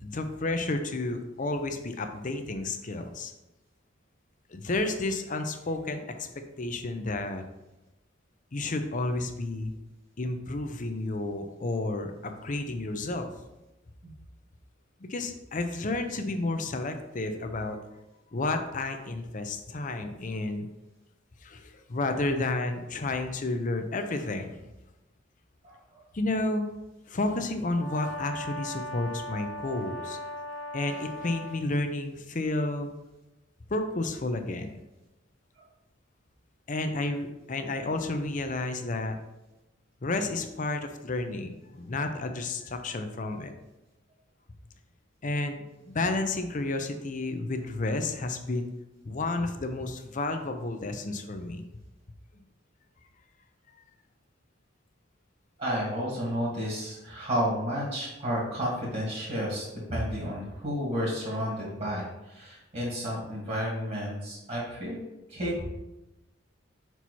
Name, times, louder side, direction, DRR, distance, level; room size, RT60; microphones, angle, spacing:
voice 1, 0.0-3.3 4.5-6.3 6.6-7.4 8.5-9.7 10.2-13.3 15.0-17.8 18.3-20.7 21.4-24.6 26.1-26.7 27.1-30.2 30.7-32.9 33.7-34.7 36.7-39.2 40.0-43.5 45.2-48.7 49.0-51.6 52.3-52.4, left 2 dB, 40° left, 7 dB, 0.6 m, -31 dB
voice 2, 25.6-26.0 55.6-59.6 59.9-65.0 65.3-65.6, equal, 40° right, -5 dB, 2.1 m, -31 dB
Brass instrument, 27.7-31.6, equal, 60° left, 1.3 m, -38 dB
5.7 x 4.6 x 4.2 m, 0.97 s
head